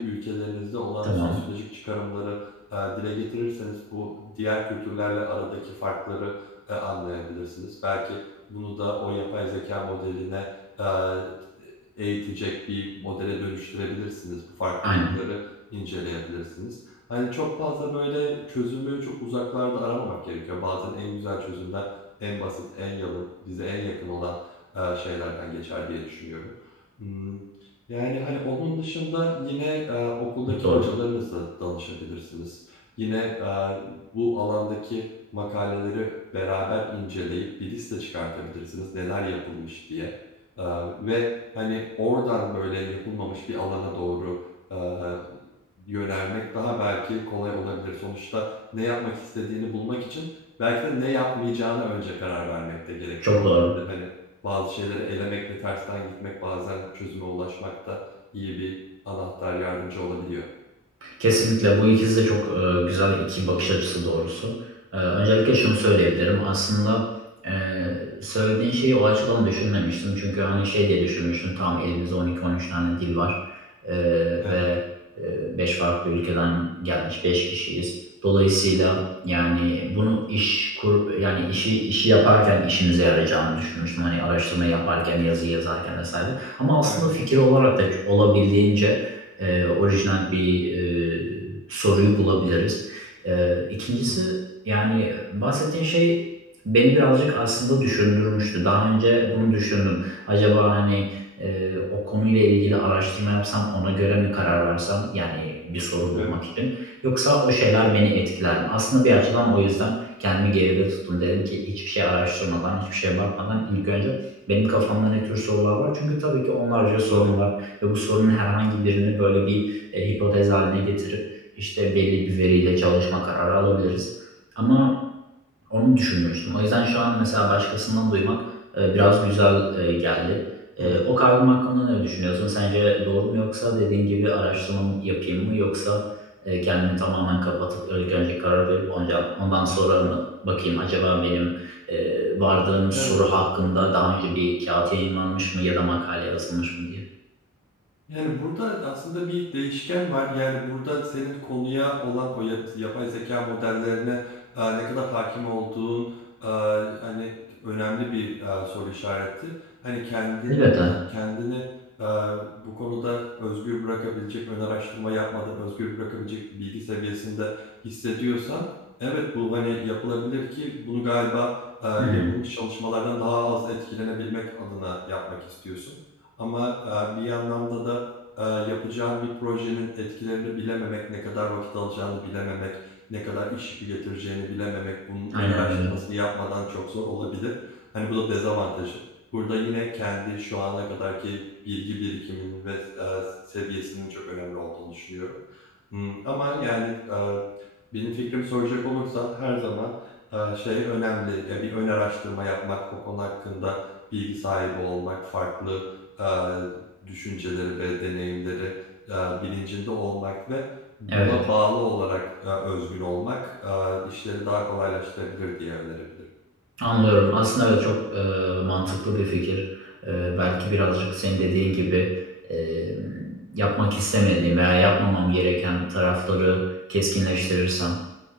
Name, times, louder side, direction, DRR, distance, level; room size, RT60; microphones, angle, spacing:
voice 1, 0.0-2.4 2.7-6.3 6.7-8.2 8.5-10.4 10.8-11.3 11.6-11.7 12.0-15.4 15.7-16.8 17.1-21.9 22.2-24.4 24.7-26.5 27.0-27.4 27.9-35.0 35.3-40.1 40.6-41.3 41.5-44.4 44.7-45.4 45.8-48.4 48.7-50.3 50.6-54.1 54.4-58.0 58.3-58.7 59.1-60.4 74.4-74.7 86.8-87.1 94.0-94.3 106.1-106.4 117.1-117.3 130.8-131.0 142.9-143.2 148.1-157.3 157.6-159.5 159.8-161.7 162.0-168.7 169.0-171.5 171.8-176.0 176.4-178.0 178.4-189.0 189.3-193.2 193.5-197.4 197.9-203.7 204.1-205.8 206.2-206.8 207.0-208.7 209.1-210.6 211.0-216.1 226.3-226.5, left 2 dB, 75° left, -5 dB, 0.4 m, -29 dB
voice 2, 1.1-1.4 14.8-15.1 30.6-30.8 53.2-53.7 61.0-64.5 64.9-67.0 67.4-73.3 73.8-74.8 75.1-77.9 78.2-94.3 94.7-96.1 96.6-109.9 110.2-114.1 114.5-117.5 117.8-121.2 121.6-124.1 124.6-125.0 125.7-128.4 128.7-130.4 130.8-136.0 136.4-147.0 160.5-160.9 172.0-172.3 185.3-185.9 211.1-211.4 216.8-222.1 222.5-226.6 226.9-228.0, equal, 70° right, -1 dB, 0.6 m, -22 dB
2.4 x 2.3 x 3.4 m, 0.91 s
head